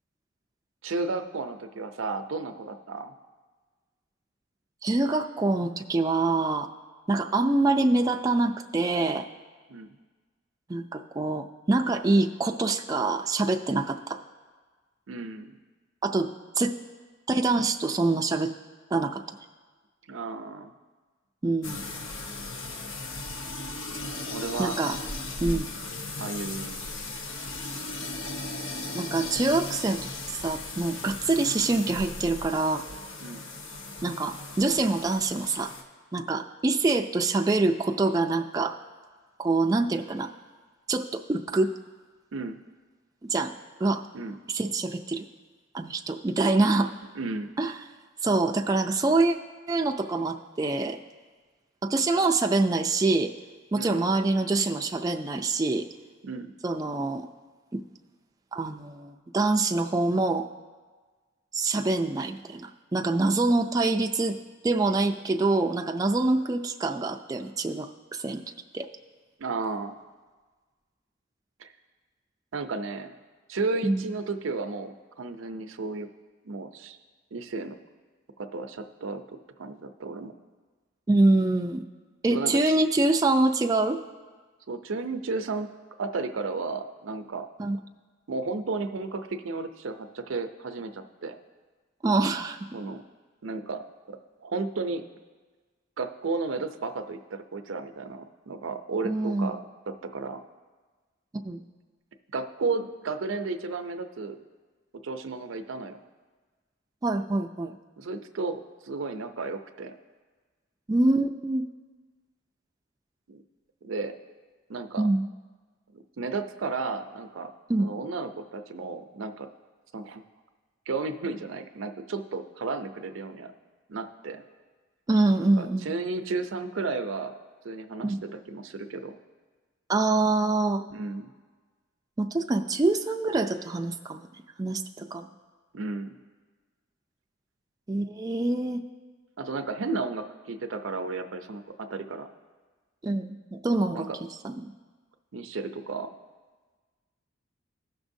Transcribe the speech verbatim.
中学校の時はさ、どんな子だったん？中学校の時は、なんかあんまり目立たなくて、うん。なんかこう、仲いいことしか喋ってなかった。うん。あと、絶対男子とそんな喋らなかったね。ああ、うん。俺は、なんか、うん。ああいう、なんか中学生の時ってさ、もうがっつり思春期入ってるから、うん。なんか女子も男子もさ、なんか異性と喋ることがなんか、こう、なんていうのかな、ちょっと浮くうん。じゃん。うわ、うん。異性と喋ってる、あの人、みたいな。うん。そう、だからなんかそういうのとかもあって、私も喋んないし、もちろんうん。周りの女子も喋んないし、うん。その、あの、男子の方も喋んないみたいな。なんか謎の対立でもないけど、なんか謎の空気感があったよね、中学生の時って。ああ、なんかね、中うん。いちの時はもう完全にそういう、もうし異性のとかとはシャットアウトって感じだった、俺も。うーん。え、中でもなんかち、に、中さんは違う？そう、中に、中さんあたりからは、なんか、うん。もう本当に本格的に俺たちははっちゃけ始めちゃって、あ、その、なんか、本当に学校の目立つバカと言ったらこいつらみたいなのがう俺とん。かだったから、うん。学校、学年で一番目立つお調子者がいたのよ。はいはいはい。そいつとすごい仲良くて、うーん。で、なんか、うん。目立つから、なんか、そのうん。女の子たちも、なんか、その、興味本位じゃない、なんかちょっと絡んでくれるようにはなって、うんうなんか中んに、中さんくらいは普通に話してうん。た気もするけど、ああ、うん、まあ、確かに中さんぐらいだと話すかもね。話してたかも。うん。ええあとなんか変な音楽聴いてたから、俺やっぱりそのあたりから、うん。どんな音楽聴いなんかてたの？ミッシェルとか、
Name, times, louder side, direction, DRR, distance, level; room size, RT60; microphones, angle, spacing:
voice 1, 0.8-3.1 9.7-9.9 15.1-15.6 20.1-20.7 24.2-24.8 25.4-25.7 26.2-26.8 33.2-33.5 42.3-42.6 44.1-44.3 47.2-47.5 53.7-54.1 56.2-56.5 69.4-70.0 71.6-71.7 72.5-73.1 73.5-76.1 76.5-77.0 77.3-77.8 78.4-79.2 79.6-80.3 82.3-82.8 84.7-85.7 86.0-87.5 88.3-91.4 92.7-93.0 93.4-95.0 96.0-100.4 102.3-104.4 105.0-106.0 108.0-109.9 113.3-113.4 113.8-114.2 114.7-115.1 115.9-117.5 117.8-119.5 119.9-120.2 120.9-123.5 123.9-124.4 125.4-127.3 127.6-129.2 130.9-131.3 135.7-136.1 139.4-142.3 143.9-144.2 145.3-146.1, right 3 dB, 85° right, 8 dB, 0.6 m, -33 dB
voice 2, 4.8-6.7 7.1-9.3 10.7-14.2 16.0-16.8 17.3-18.5 18.9-19.2 21.4-21.8 24.6-25.0 25.4-25.7 28.9-30.0 30.3-32.8 34.0-35.7 36.1-38.8 39.4-40.3 40.9-41.7 43.3-43.5 43.8-44.0 44.5-45.2 45.7-46.9 47.6-47.7 48.2-49.4 49.7-51.0 51.8-53.3 53.7-55.9 56.6-57.3 57.7-57.8 58.5-60.4 61.5-64.4 64.6-68.4 68.7-68.9 73.8-74.0 81.1-81.8 82.2-84.0 87.6-87.8 92.0-92.6 99.0-99.5 101.4-101.6 107.0-107.8 110.9-111.7 115.0-115.3 117.7-117.9 125.1-125.9 128.0-128.2 129.9-130.8 132.2-135.3 137.9-138.8 143.0-144.1 144.4-144.7, right 2 dB, 20° right, 3 dB, 0.3 m, -25 dB
sound 1, 21.6-35.8, left 2 dB, 80° left, 0.9 m, -37 dB
16.5 x 6.1 x 2.6 m, 1.4 s
head